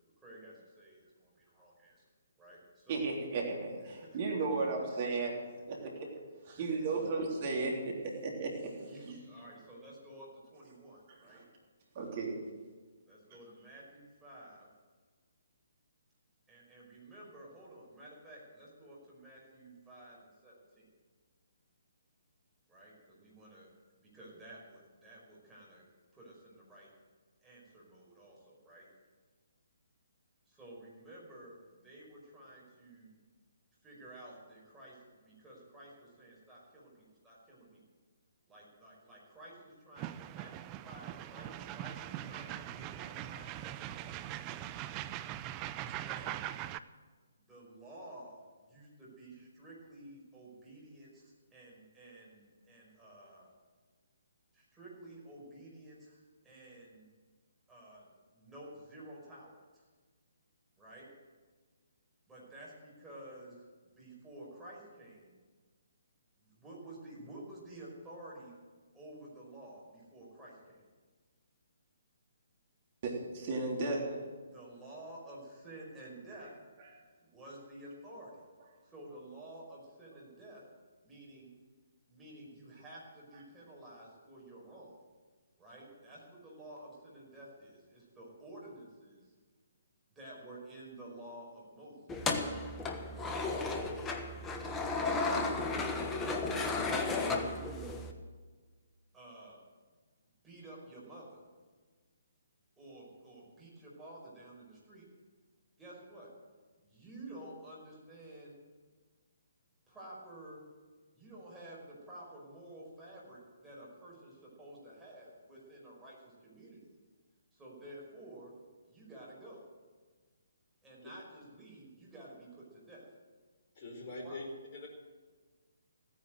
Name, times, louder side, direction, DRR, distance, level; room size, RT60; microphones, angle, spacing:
voice 1, 0.0-2.0 2.4-3.1 3.8-4.2 5.8-5.9 6.5-6.7 6.9-7.2 8.8-11.4 13.0-14.7 16.5-20.9 22.7-23.7 24.0-25.9 26.1-26.9 27.4-28.9 30.5-33.2 33.8-37.8 38.5-44.7 46.0-46.3 47.4-53.5 54.5-57.1 57.7-59.9 60.8-61.1 62.3-65.4 66.4-68.6 68.9-70.8 74.5-76.5 77.2-78.4 78.8-80.6 81.0-81.5 82.1-85.0 85.6-89.3 90.2-92.0 93.3-93.9 94.6-95.5 95.9-96.8 97.1-98.0 99.1-99.6 100.4-101.4 102.8-105.1 105.8-106.3 106.8-108.6 109.9-110.6 111.1-116.8 117.5-118.5 118.9-119.6 120.8-123.0 124.2-124.4, right 1 dB, 10° right, -5 dB, 5.3 m, -52 dB
voice 2, 2.9-5.3 5.7-6.1 6.5-9.2 11.3-11.4 12.0-12.4 73.0-74.2, right 3 dB, 40° right, 0 dB, 3.5 m, -35 dB
sound 1, 40.0-46.8, right 12 dB, 25° right, 0.5 m, -41 dB
sound 2, 92.1-98.1, left 3 dB, 15° left, 1.2 m, -34 dB
voice 3, 123.8-124.9, left 2 dB, 35° left, -1 dB, 4.7 m, -43 dB
16.0 x 10.0 x 8.0 m, 1.4 s
figure-of-eight pair, 135°, 0 cm